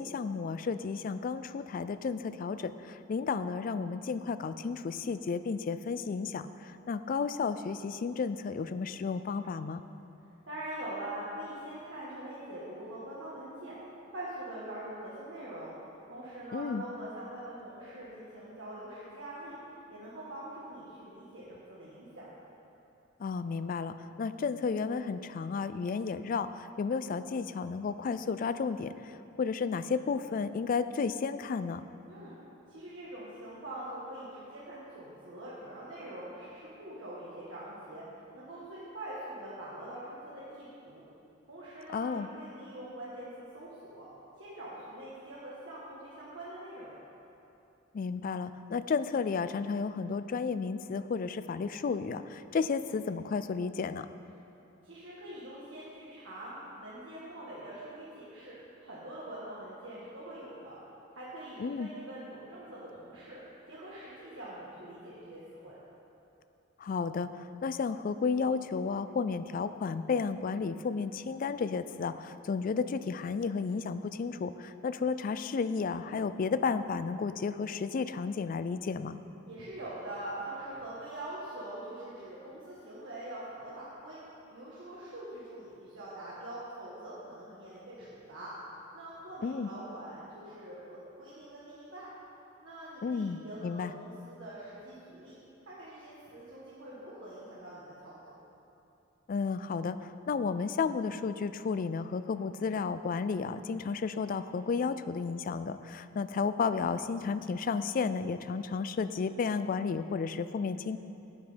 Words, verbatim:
项目啊，涉及一项刚出台的政策调整，领导呢让我们尽快搞清楚细节，并且分析影响。那高效学习新政策有什么实用方法吗？当然有了，可以先看权威解读和官方文件，快速的抓住核心内容。同时呢，多嗯，和相关的同事进行交流实际案例，也能够帮助你去理解政策的影响。哦，明白了。那政策原文很长啊，语言也绕，有没有小技巧能够快速抓重点，或者是哪些部分应该最先看呢？嗯，其实这种情况就可以直接看总则、主要内容、实施步骤这些章节，能够最快速的把握到政策的意图。同时呢，也可以哦，利用关键词搜索，先找寻那些和项目最相关的内容。明白了。那政策里啊，常常有很多专业名词或者是法律术语啊，这些词怎么快速理解呢？其实可以优先去查文件末尾的术语解释，很多的官方文件是都会有的。还可以问一嗯，问懂政策的同事，结合实际项目去理解这些词汇。好的。那像合规要求啊、豁免条款、备案管理、负面清单这些词啊，总觉得具体含义和影响不清楚。那除了查释义啊，还有别的办法能够结合实际场景来理解吗？也是有的，像是合规要求，就是指公司行为要符合法规，比如说数据处理必须要达标，否则可能会面临被处罚。那豁免条嗯款就是和规定的例外。那你可以结嗯，明白。合公司的实际举例，看看这些词究竟会如何影响到你的操作。嗯，好的。那我们项目的数据处理呢和客户资料管理啊，经常是受到合规要求的影响的。那财务报表、新产品上线呢，也常常涉及备案管理或者是负面清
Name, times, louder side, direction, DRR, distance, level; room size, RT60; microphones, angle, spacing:
voice 1, 0.0-9.8 16.5-16.8 23.2-31.8 41.9-42.3 47.9-54.1 61.6-61.9 66.8-67.3 67.6-79.2 89.4-89.7 93.0-93.9 99.3-111.0, left 5 dB, 45° left, 13 dB, 0.3 m, -32 dB
voice 2, 10.4-13.8 14.1-15.7 16.1-19.6 19.9-22.2 32.1-32.4 32.7-38.0 38.3-41.0 41.5-44.1 44.4-46.9 54.8-60.8 61.1-63.4 63.7-65.8 79.4-84.2 84.5-88.5 88.9-92.1 92.6-98.4, right 1 dB, 80° right, -9 dB, 1.7 m, -44 dB
9.5 x 8.2 x 5.1 m, 2.8 s
head